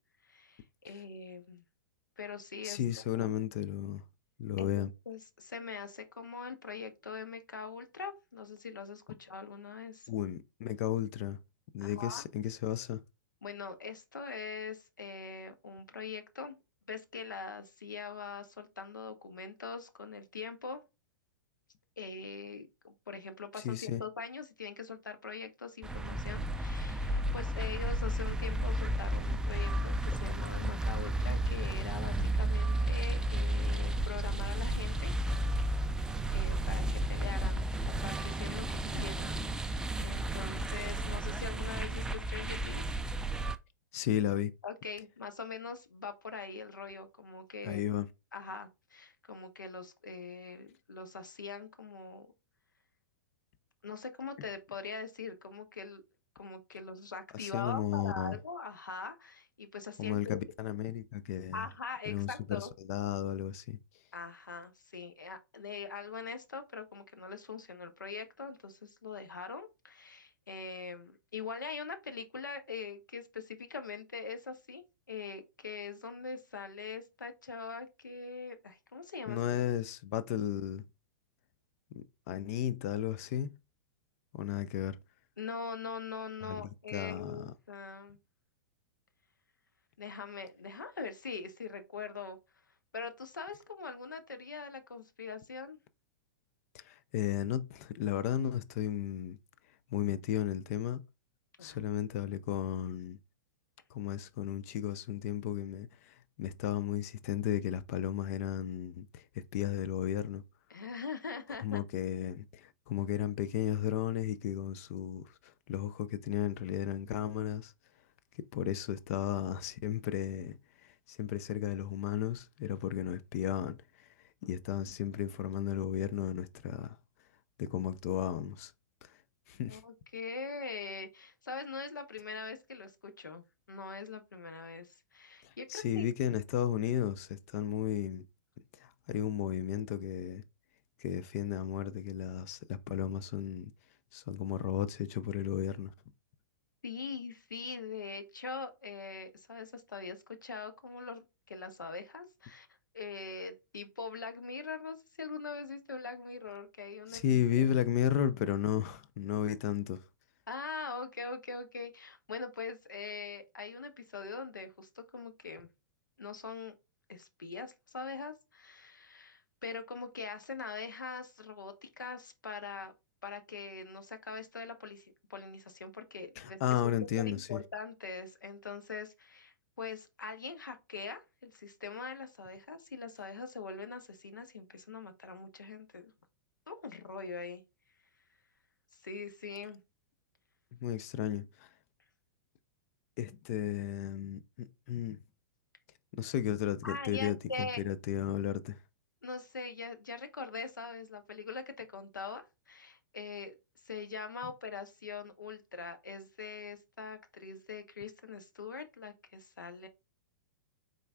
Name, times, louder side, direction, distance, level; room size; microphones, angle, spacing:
voice 1, 0.2-1.6 2.2-2.8 3.1-3.3 4.6-10.1 11.8-12.2 13.4-16.5 16.9-20.8 22.0-35.1 36.3-39.3 39.7-43.0 44.6-47.8 48.3-52.3 53.8-56.0 56.4-60.4 61.5-62.7 64.1-74.8 75.1-79.6 85.4-88.2 90.0-92.4 92.9-95.8 101.6-101.8 110.7-111.8 129.7-136.0 146.8-152.7 152.9-157.2 160.5-165.7 166.2-166.7 167.1-172.9 173.2-186.1 186.7-187.6 188.9-189.8 196.8-197.8 199.2-203.5 203.8-209.9, left 5 dB, 85° left, 0.9 m, -42 dB
voice 2, 2.6-4.0 4.4-4.9 10.1-11.4 11.7-13.0 23.6-24.0 38.9-39.0 43.9-44.5 47.6-48.1 57.4-58.4 60.0-61.6 62.1-63.8 79.3-80.8 82.3-83.5 84.4-85.0 86.4-86.6 86.9-87.4 96.9-99.4 99.9-101.0 101.6-103.2 103.9-105.9 106.4-109.2 109.5-110.4 111.6-115.2 115.7-117.7 118.5-120.6 121.1-123.8 124.4-127.0 127.6-128.7 129.5-129.8 135.7-138.2 139.1-140.4 141.0-143.7 144.1-145.9 157.1-160.0 176.4-177.6 190.8-191.5 193.2-195.2 196.2-198.8, left 11 dB, 50° left, 0.5 m, -34 dB
sound 1, 25.8-43.6, right 1 dB, 5° right, 0.4 m, -32 dB
5.3 x 3.8 x 2.3 m
figure-of-eight pair, 105°, 10 cm